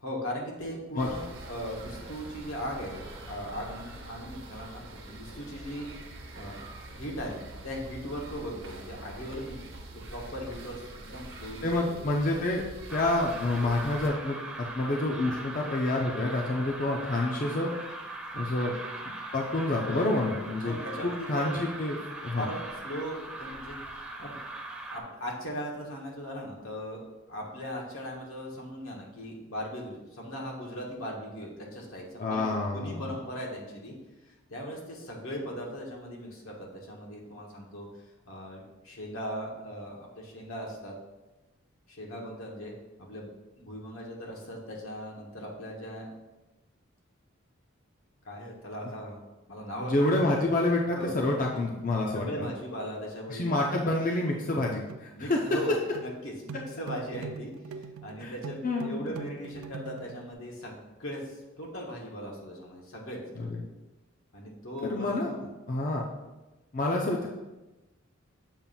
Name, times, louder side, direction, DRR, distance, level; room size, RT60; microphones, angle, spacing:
voice 1, 0.0-3.0 3.3-5.9 6.4-6.6 6.9-9.6 9.9-12.0 20.6-21.6 22.4-24.4 24.9-32.5 32.7-33.9 34.2-37.9 38.2-40.9 41.9-42.7 43.0-46.1 48.2-49.2 49.5-50.3 50.9-51.1 52.1-53.6 55.1-63.2 64.3-65.4, equal, 80° left, -2 dB, 1.4 m, -39 dB
sound 1, 1.0-14.1, right 1 dB, 60° right, 1.0 m, -45 dB
voice 2, 11.6-12.6 12.9-17.7 18.3-18.7 19.0-20.8 21.0-22.5 32.2-33.0 49.9-52.5 53.3-55.6 58.2-58.3 58.6-59.1 63.4-63.6 64.8-65.3 65.7-66.0 66.7-67.3, left 2 dB, 40° left, -1 dB, 0.6 m, -28 dB
sound 2, 12.9-25.0, right 2 dB, 5° right, 0.7 m, -40 dB
sound 3, 54.4-55.4 55.9-56.2 56.5-60.3, right 6 dB, 80° right, 0.4 m, -43 dB
7.2 x 2.6 x 5.5 m, 1.1 s
head